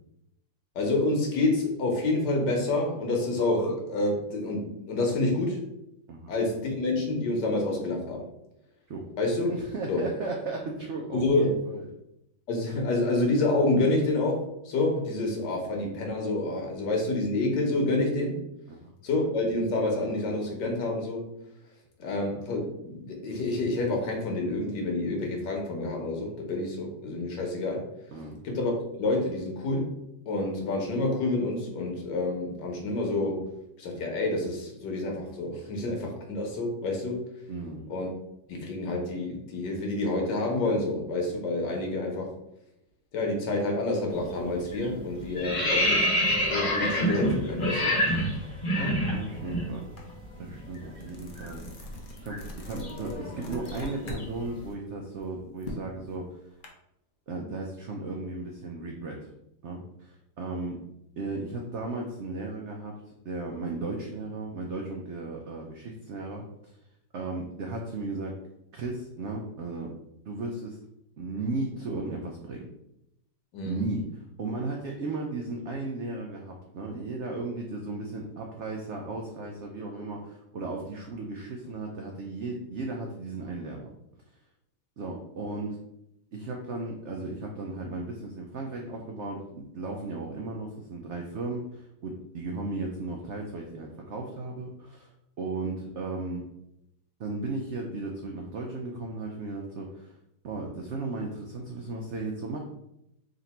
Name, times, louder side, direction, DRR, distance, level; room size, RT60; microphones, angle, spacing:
voice 1, 0.8-5.7 6.3-8.3 9.2-9.5 9.9-10.1 11.1-11.5 12.5-18.4 19.0-21.3 22.0-27.9 28.4-28.7 29.0-33.5 33.8-37.2 37.9-38.1 38.5-42.3 43.1-46.0 46.5-47.9 73.5-73.8, left 2 dB, 80° left, 1 dB, 1.6 m, -28 dB
voice 2, 9.5-11.9 18.7-18.9 28.1-28.4 37.5-37.8 45.5-45.9 48.3-49.8 50.4-56.4 57.3-59.3 59.6-60.8 61.2-66.7 67.1-68.4 68.7-69.9 70.3-70.8 71.2-72.7 73.6-83.9 85.0-85.8 86.3-96.4 97.2-100.1 100.4-102.6, right 3 dB, 80° right, 0 dB, 0.6 m, -35 dB
sound 1, 44.1-44.4 44.7-49.7 49.9-50.1 50.4-54.5, equal, 30° left, 0.9 m, -28 dB
sound 2, 50.0-50.1 50.5-54.3 54.6-56.7, left 1 dB, 60° left, 0.5 m, -42 dB
3.9 x 2.6 x 4.2 m, 0.82 s
omnidirectional pair, 1.9 m